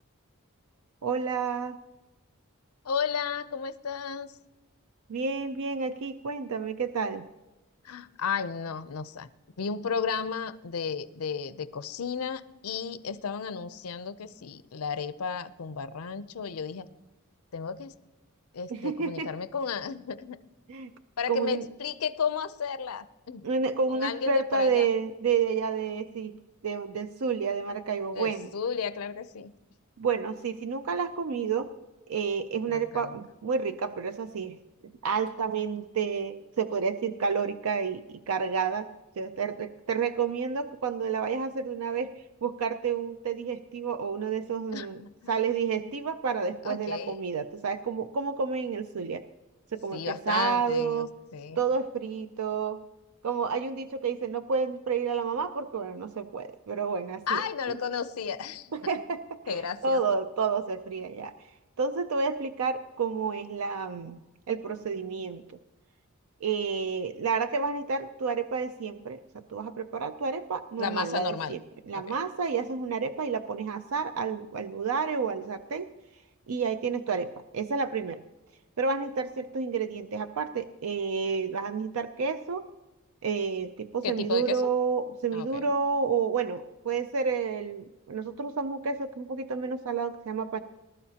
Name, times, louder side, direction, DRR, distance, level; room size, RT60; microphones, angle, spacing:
voice 1, 1.0-1.8 5.1-7.3 18.7-19.3 20.7-20.9 21.3-21.7 23.4-26.3 26.6-28.5 30.0-31.7 32.1-34.6 35.0-38.9 39.2-42.1 42.4-45.0 45.3-49.2 49.7-51.1 51.6-52.8 53.2-57.4 57.7-57.8 58.7-61.3 61.8-64.2 64.5-65.4 66.4-71.6 71.9-75.9 76.5-78.2 78.8-82.6 83.2-90.6, right 5 dB, 80° right, 10 dB, 0.5 m, -30 dB
voice 2, 2.8-4.3 7.8-9.3 9.6-16.9 17.5-17.9 18.5-20.4 21.2-23.5 23.9-24.9 28.1-29.5 32.7-33.2 44.7-45.3 46.6-47.2 49.9-51.1 51.3-51.6 57.3-58.7 59.5-60.0 70.8-71.5 71.9-72.2 84.0-84.6 85.3-85.7, left 6 dB, 85° left, 14 dB, 0.6 m, -33 dB
19.5 x 12.5 x 2.8 m, 1.1 s
head